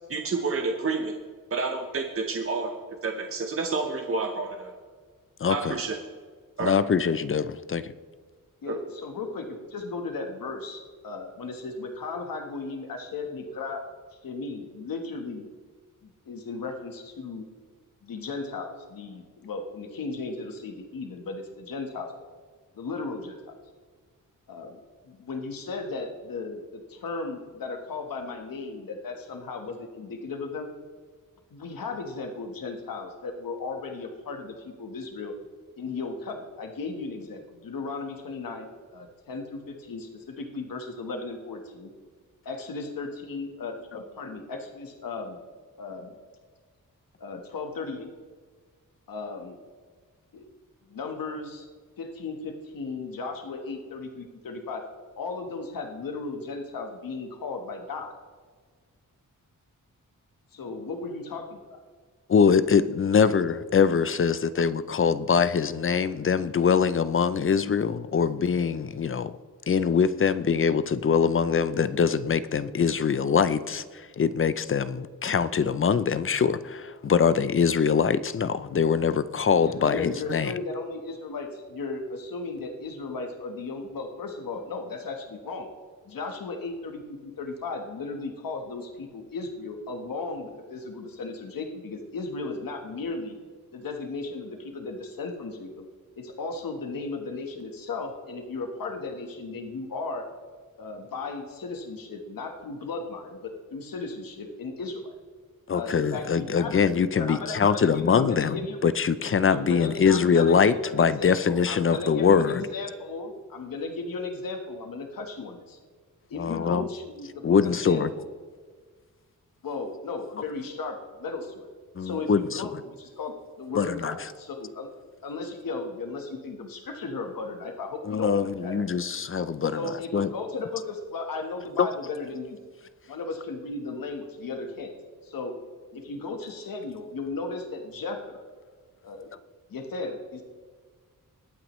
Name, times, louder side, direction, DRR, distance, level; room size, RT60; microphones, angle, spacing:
voice 1, 0.1-1.2 1.5-4.7 5.5-5.9 6.6-6.8 8.7-8.8, right 4 dB, 40° right, 4 dB, 0.9 m, -29 dB
voice 2, 5.4-5.8 6.6-7.9 62.3-69.3 69.7-80.5 105.7-112.7 116.3-116.9 117.4-118.1 122.0-122.8 123.8-124.1 128.0-130.3 131.8-131.9, left 6 dB, 40° left, 14 dB, 0.4 m, -23 dB
voice 3, 8.6-13.8 14.2-15.5 16.0-17.5 18.0-22.3 22.8-23.5 24.5-30.7 31.5-35.3 35.8-41.9 42.4-45.4 45.8-46.1 47.2-48.1 49.1-49.6 50.3-50.5 50.9-51.7 52.0-54.8 55.2-58.1 60.5-61.8 79.6-85.7 86.1-93.4 93.7-95.8 96.2-100.3 100.8-105.1 105.7-108.8 109.5-115.8 116.3-118.2 119.6-121.7 122.0-124.9 125.2-128.3 128.6-128.7 129.7-132.6 133.1-134.9 135.2-135.5 135.9-138.5 139.0-139.3 139.7-140.4, left 3 dB, 80° left, 4 dB, 1.3 m, -35 dB
21.5 x 9.1 x 3.1 m, 1.5 s
wide cardioid pair, 135°, 33 cm